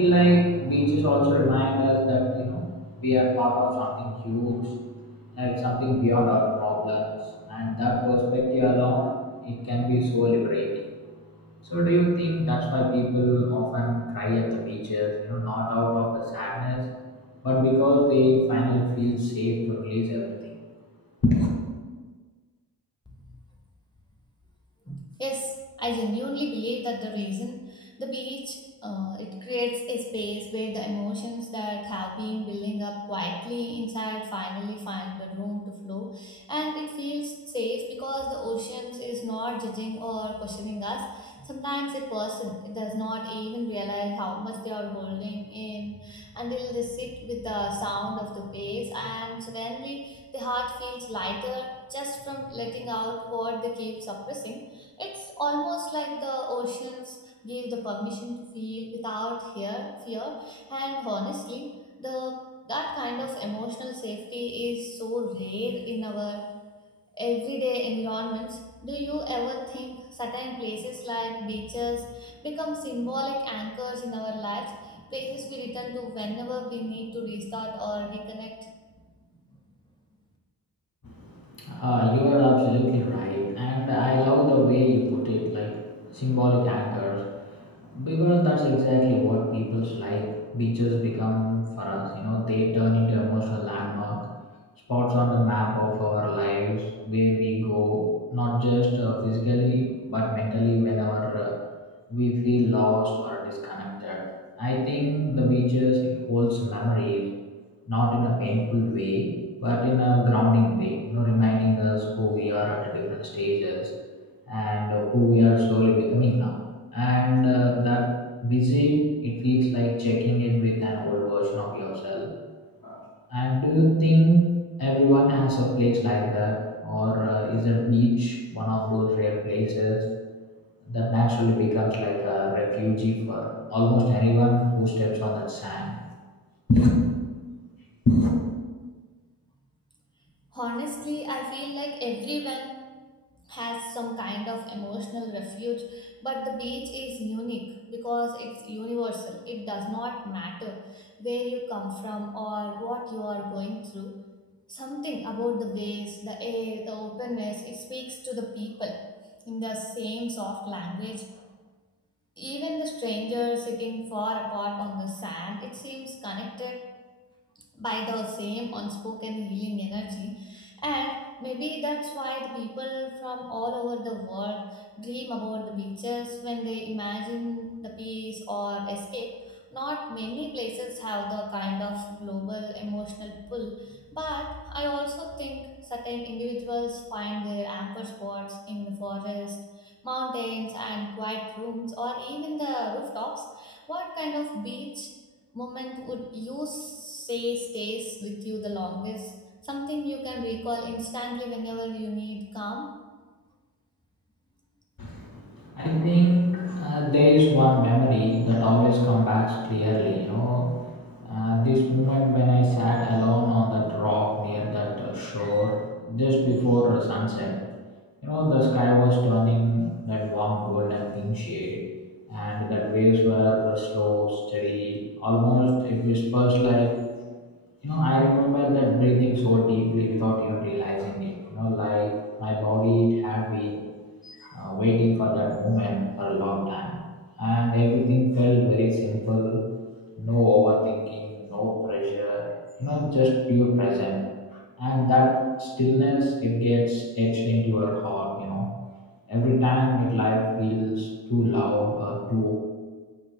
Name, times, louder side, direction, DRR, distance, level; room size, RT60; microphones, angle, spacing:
voice 1, 0.0-2.7 2.9-4.7 5.3-9.1 9.4-10.8 11.6-16.8 17.4-20.5 21.2-21.6 81.0-94.3 94.9-101.6 102.1-104.3 104.6-107.2 107.9-109.3 109.6-113.9 114.5-116.6 116.9-118.1 118.4-122.3 122.8-123.0 123.3-124.5 124.8-130.0 130.9-136.0 136.7-137.1 138.1-138.4 205.0-217.6 218.2-221.8 222.3-227.0 227.8-232.1 232.4-233.8 234.2-237.0 237.4-239.6 240.2-242.5 242.8-244.2 244.5-248.7 249.3-252.5, left 1 dB, 55° left, -2 dB, 0.9 m, -23 dB
voice 2, 24.9-25.5 25.8-61.7 62.0-62.3 62.7-66.4 67.1-78.7 140.5-142.7 143.5-154.1 154.7-159.0 159.5-161.5 162.4-166.8 167.7-195.1 195.5-199.3 199.6-202.9, left 1 dB, 10° left, 0 dB, 0.4 m, -33 dB
5.3 x 2.6 x 3.3 m, 1.4 s
wide cardioid pair, 60°, 42 cm